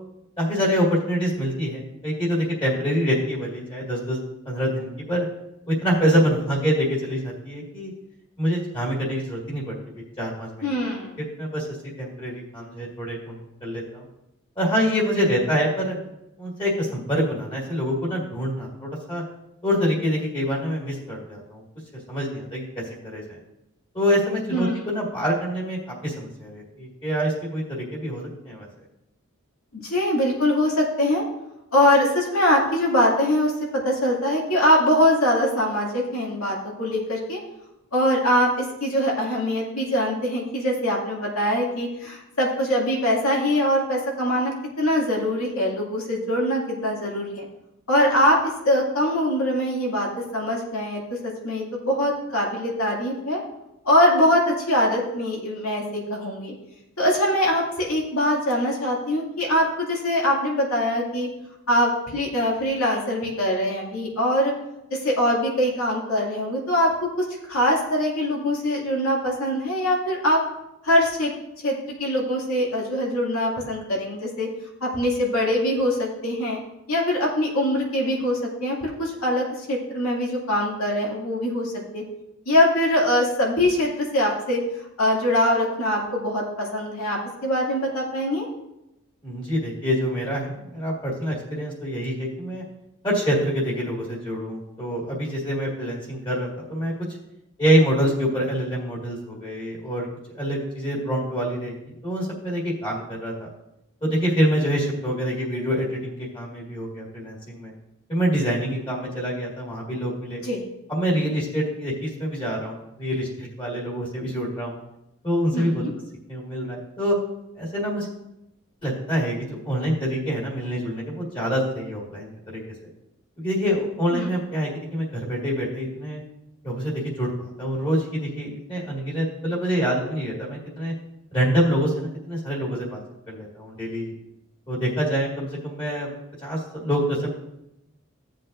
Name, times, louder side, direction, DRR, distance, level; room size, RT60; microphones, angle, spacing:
voice 1, 0.4-4.2 4.5-5.3 5.7-7.9 8.4-9.7 10.2-10.7 11.2-11.7 12.0-14.0 14.6-15.9 16.4-19.2 19.6-21.6 22.1-23.2 23.9-28.7 89.2-92.6 93.0-96.9 97.6-100.1 100.3-103.5 104.0-107.7 108.1-110.4 110.9-114.7 115.2-115.8 116.3-117.2 117.6-118.1 118.8-122.6 123.4-126.2 126.6-130.9 131.3-133.0 133.3-134.1 134.7-136.1 136.4-137.3, equal, 25° left, -3 dB, 2.0 m, -26 dB
voice 2, 10.6-11.2 24.5-24.8 29.7-31.2 31.7-37.4 37.9-47.4 47.9-48.4 48.6-53.4 53.8-56.5 57.0-61.3 61.7-64.5 64.9-66.9 67.2-70.4 70.8-71.3 71.6-74.5 74.8-76.6 76.9-82.0 82.5-84.6 85.0-88.5 110.4-110.6 115.5-115.9 124.1-124.3, left 1 dB, 80° left, -3 dB, 2.4 m, -23 dB
14.5 x 7.6 x 2.6 m, 0.90 s
head